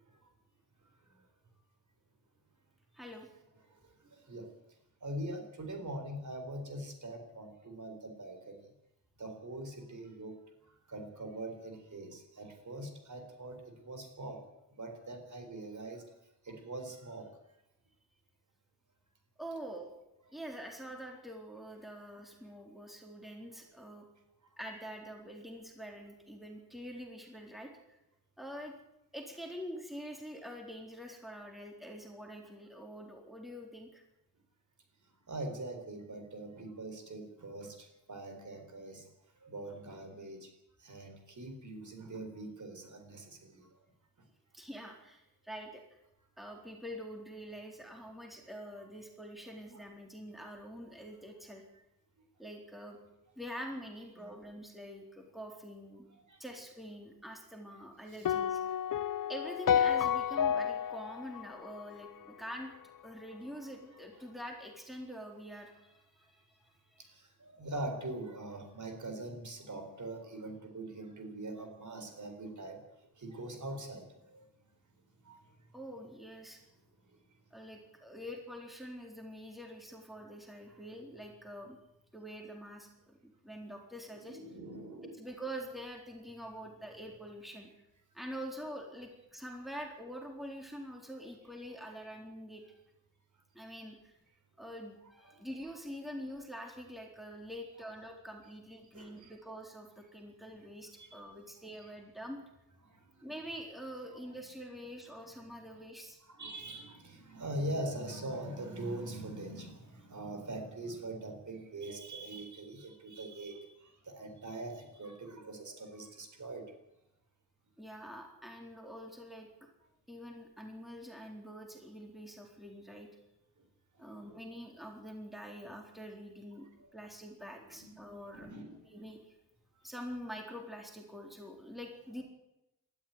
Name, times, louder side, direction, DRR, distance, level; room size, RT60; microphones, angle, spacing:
voice 1, 2.9-3.3 19.4-19.9 20.3-24.1 24.6-28.0 28.4-28.7 29.1-34.0 44.5-46.0 46.4-51.6 52.4-53.0 53.4-56.1 56.4-58.8 59.3-62.7 63.0-67.0 75.7-76.6 77.5-81.8 82.1-84.4 85.2-87.7 88.1-92.7 93.5-94.1 94.6-102.4 103.2-106.2 117.8-119.5 120.1-123.1 124.0-126.7 126.9-129.3 129.8-132.2, equal, ahead, 1 dB, 4.1 m, -46 dB
voice 2, 3.7-4.5 5.0-8.7 9.2-10.4 10.7-14.4 14.7-16.0 16.4-17.3 35.3-39.1 39.4-40.5 40.8-43.7 54.2-54.3 56.1-56.4 58.2-58.3 62.3-62.4 67.0-72.8 73.2-74.5 75.2-75.5 84.3-85.2 95.3-95.4 98.9-99.3 101.0-101.3 102.8-103.2 106.3-116.7 123.9-124.4 126.8-126.9 127.8-127.9 128.3-128.8, right 1 dB, 50° right, 6 dB, 4.5 m, -43 dB
sound 1, 58.2-62.5, left 8 dB, 60° left, 0.6 m, -31 dB
19.0 x 14.0 x 9.8 m, 0.88 s
wide cardioid pair, 125°, 37 cm